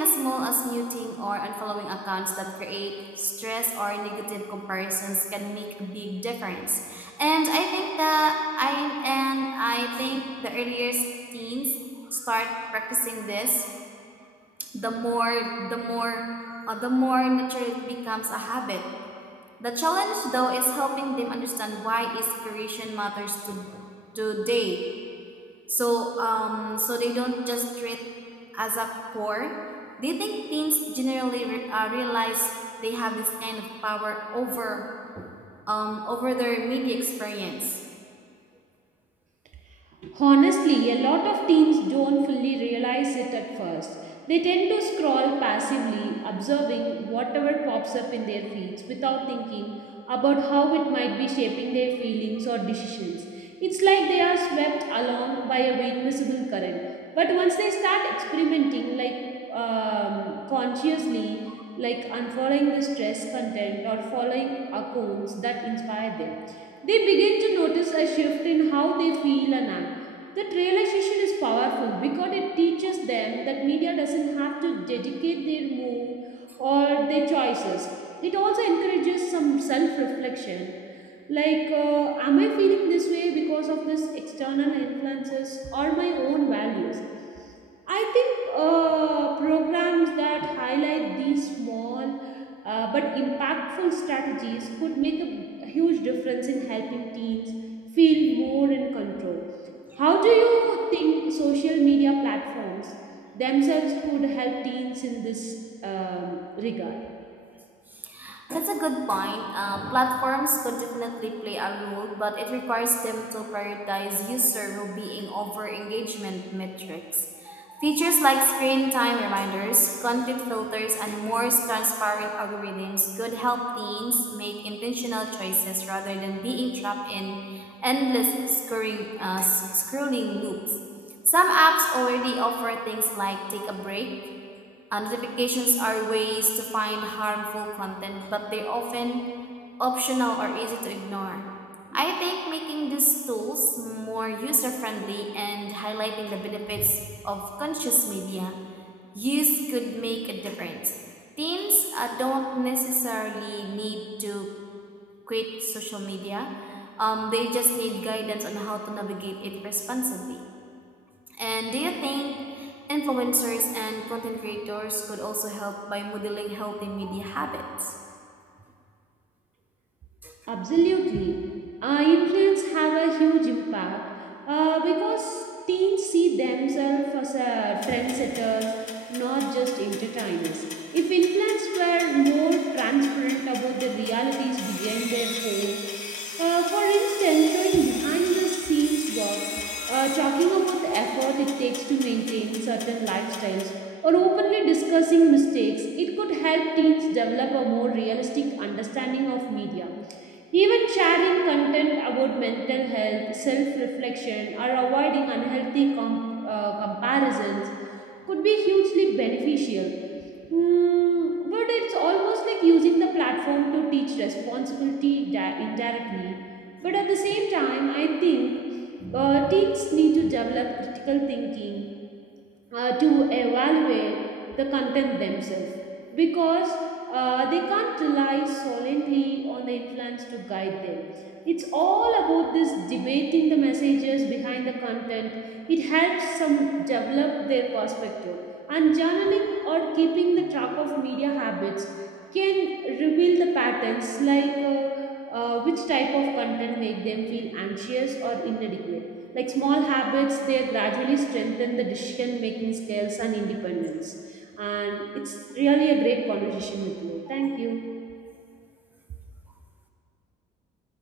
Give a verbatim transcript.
as small as muting or unfollowing accounts that create stress or negative comparisons can make a big difference. And I think that I and I think the earlier teens start practicing this, the more the more uh, the more naturally it becomes a habit. The challenge though is helping them understand why inspiration matters to today. So um so they don't just treat as a core. Do you think teens generally re- uh, realize they have this kind of power over um, over their media experience? Honestly, a lot of teens don't fully realize it at first. They tend to scroll passively, observing whatever pops up in their feeds without thinking about how it might be shaping their feelings or decisions. It's like they are swept along by a invisible current. But once they start experimenting, like um, consciously, like unfollowing the stress content or following accounts that inspire them, they begin to notice a shift in how they feel and act. That realization is powerful because it teaches them that media doesn't have to dedicate their mood or their choices. It also encourages some self reflection. Like, uh, am I feeling this way because of this external influences or my own values? I think uh, programs that highlight these small uh, but impactful strategies could make a huge difference in helping teens feel more in control. How do you think social media platforms themselves could help teens in this um, regard? That's a good point. Uh, platforms could definitely play a role, but it requires them to prioritize user well-being over engagement metrics. Features like screen time reminders, content filters, and more transparent algorithms could help teens make intentional choices rather than being trapped in endless scrolling, uh, s- scrolling loops. Some apps already offer things like take a break. Uh, notifications are ways to find harmful content, but they're often optional or easy to ignore. I think making these tools more user friendly and highlighting the benefits of conscious media use could make a difference. Teens uh, don't necessarily need to quit social media, um, they just need guidance on how to navigate it responsibly. And do you think influencers and content creators could also help by modeling healthy media habits? Absolutely. Uh, influence have a huge impact uh, because teens see themselves as a trendsetters, not just entertainers. If influence were more transparent about the realities behind their posts, uh, for instance, showing behind the scenes work, uh, talking about the effort it takes to maintain certain lifestyles, or openly discussing mistakes, it could help teens develop a more realistic understanding of media. Even sharing content about mental health, self reflection, or avoiding unhealthy com- uh, comparisons could be hugely beneficial. Hmm, but it's almost like using the platform to teach responsibility di- indirectly. But at the same time, I think uh, teens need to develop critical thinking uh, to evaluate the content themselves because uh, they can't rely solely on the influence to guide them. It's all about this debating the messages behind the content. It helps some develop their perspective. And journaling or keeping the track of media habits can reveal the patterns like uh, uh, which type of content make them feel anxious or inadequate. Like small habits, they gradually strengthen the decision making skills and independence. And it's really a great conversation with you. Thank you.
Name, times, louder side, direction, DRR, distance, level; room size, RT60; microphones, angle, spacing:
voice 1, 0.0-11.0 11.3-11.7 12.0-13.7 14.7-18.8 19.6-23.9 24.1-24.8 25.7-28.0 28.5-29.5 30.0-32.5 32.8-34.8 35.1-35.3 35.7-37.8 99.9-100.0 108.0-130.6 131.3-134.1 134.9-139.3 139.8-141.5 141.9-147.0 147.2-148.6 149.1-150.9 151.4-154.5 155.3-160.4 161.4-167.9 170.2-170.3 177.9-178.0 219.0-219.3 257.3-257.5, right 1 dB, 10° right, 3 dB, 1.0 m, -27 dB
voice 2, 40.0-49.7 50.1-56.8 57.1-59.2 59.5-61.4 61.8-66.6 66.8-69.9 70.4-76.2 76.6-77.9 78.2-80.7 81.3-87.0 87.9-97.6 98.0-99.5 100.0-102.9 103.3-105.6 105.8-107.0 170.5-171.5 171.8-174.2 174.5-180.7 180.9-185.8 186.4-189.5 189.9-199.9 200.5-207.7 208.3-209.9 210.5-216.4 216.8-218.6 219.1-221.9 222.7-224.2 224.6-225.7 226.1-231.0 231.5-238.4 238.7-241.8 242.3-249.1 249.3-257.9, right 5 dB, 50° right, 5 dB, 0.7 m, -24 dB
sound 1, 177.8-193.6, left 5 dB, 50° left, 1.1 m, -37 dB
13.5 x 9.6 x 3.9 m, 2.5 s
cardioid pair, 110°, 17 cm